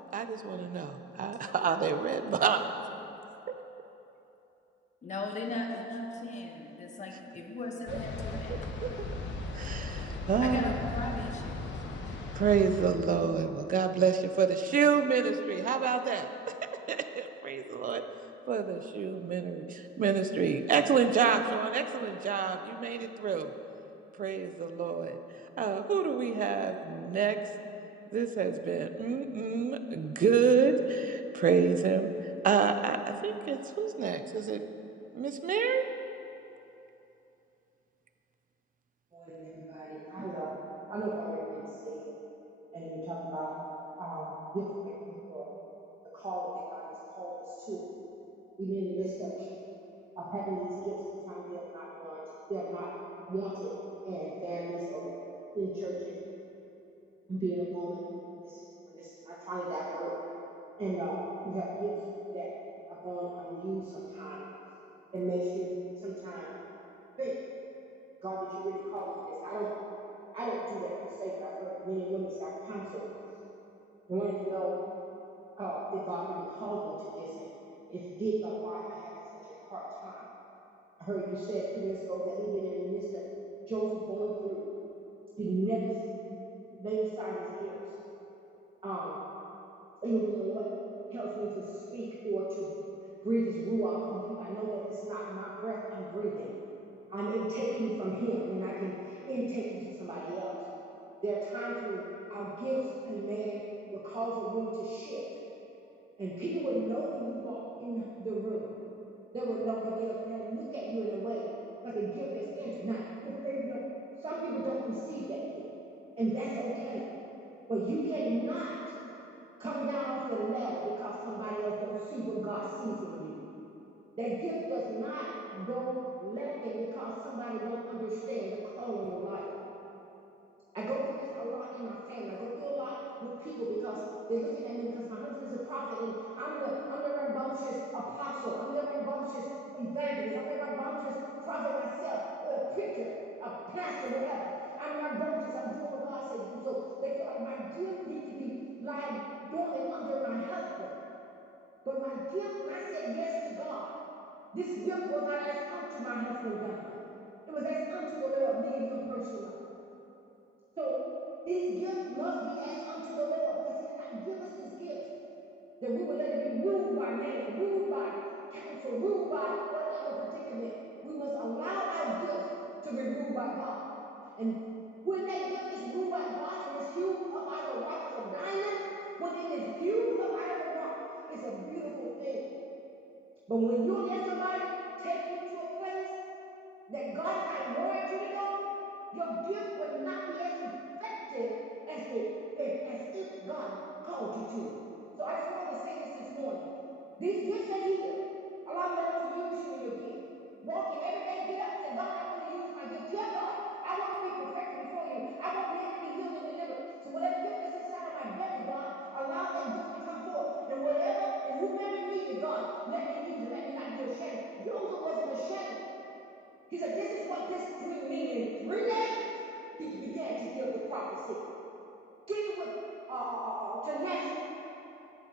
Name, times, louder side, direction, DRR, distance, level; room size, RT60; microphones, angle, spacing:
voice 1, 0.1-2.7 8.8-8.9 9.5-10.0 10.3-10.7 12.4-16.3 16.9-18.0 18.5-23.5 24.2-25.2 25.6-27.4 28.1-32.1 32.4-34.6 35.1-35.9, right 6 dB, 45° right, 9 dB, 0.7 m, -28 dB
voice 2, 5.0-9.1 9.9-10.0 10.4-11.7 12.0-12.1, left 2 dB, 40° left, 2 dB, 1.4 m, -38 dB
sound 1, 7.9-12.9, left 3 dB, 75° left, 1.3 m, -37 dB
voice 3, 39.1-40.5 40.9-42.1 42.7-43.5 44.0-45.5 46.1-47.8 48.6-49.5 50.1-50.9 51.2-52.2 52.5-52.9 53.3-53.7 54.0-55.1 55.5-56.1 57.3-58.0 58.4-58.6 58.9-60.1 60.8-61.9 62.3-62.5 62.9-64.4 65.1-65.7 66.0-66.5 67.2-67.3 68.2-69.7 70.3-73.0 74.1-74.7 75.6-77.5 77.9-79.1 79.5-80.2 81.0-83.2 83.7-84.6 85.4-85.9 86.8-87.8 88.8-89.2 90.0-90.7 91.1-92.7 93.2-96.5 97.1-100.5 101.2-102.0 102.3-103.6 103.9-105.2 106.2-108.7 109.3-111.5 111.8-113.8 114.2-115.7 116.2-117.0 117.7-118.7 119.6-123.4 124.2-125.3 125.5-129.5 130.7-132.9 133.2-134.0 134.3-139.4 139.7-141.2 141.4-143.1 143.4-146.8 147.0-148.5 148.8-150.9 151.8-153.9 154.5-156.9 157.5-159.5 160.8-161.0 161.4-165.0 165.8-168.1 168.5-170.7 171.0-172.4 172.8-173.9 174.4-174.6 175.0-178.8 179.2-180.9 181.3-182.4 183.5-184.7 185.0-186.1 186.9-188.6 189.1-190.7 191.0-191.5 191.9-192.2 192.6-193.8 194.0-194.7 195.2-196.6 197.2-198.2 198.7-200.2 200.6-203.6 203.8-206.8 207.0-215.8 216.7-219.3 219.8-221.4 222.3-222.7 223.1-224.3, right 2 dB, 30° right, -6 dB, 1.9 m, -35 dB
18.5 x 13.5 x 3.1 m, 3.0 s
cardioid pair, 150°, 19 cm